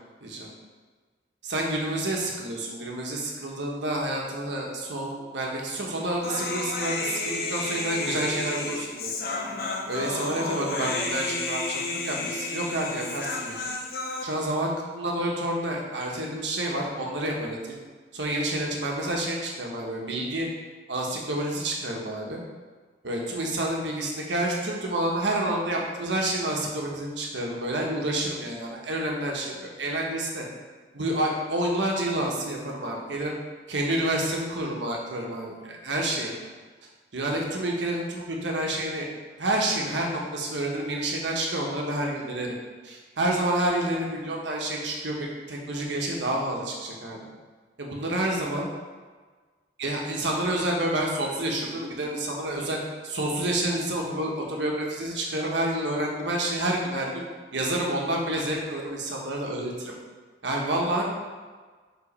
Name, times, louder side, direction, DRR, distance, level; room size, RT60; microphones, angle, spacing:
voice 1, 1.4-9.4 9.9-13.7 14.2-17.7 18.1-20.5 20.9-22.4 23.0-30.5 30.9-33.3 33.7-36.3 37.1-39.1 39.4-42.5 42.8-47.2 47.8-48.7 49.8-57.2 57.5-59.9 60.4-61.0, right 1 dB, 85° right, -1 dB, 1.2 m, -29 dB
Human voice, 6.2-14.2, left 2 dB, 55° left, 0.7 m, -31 dB
5.0 x 4.0 x 5.4 m, 1.4 s
head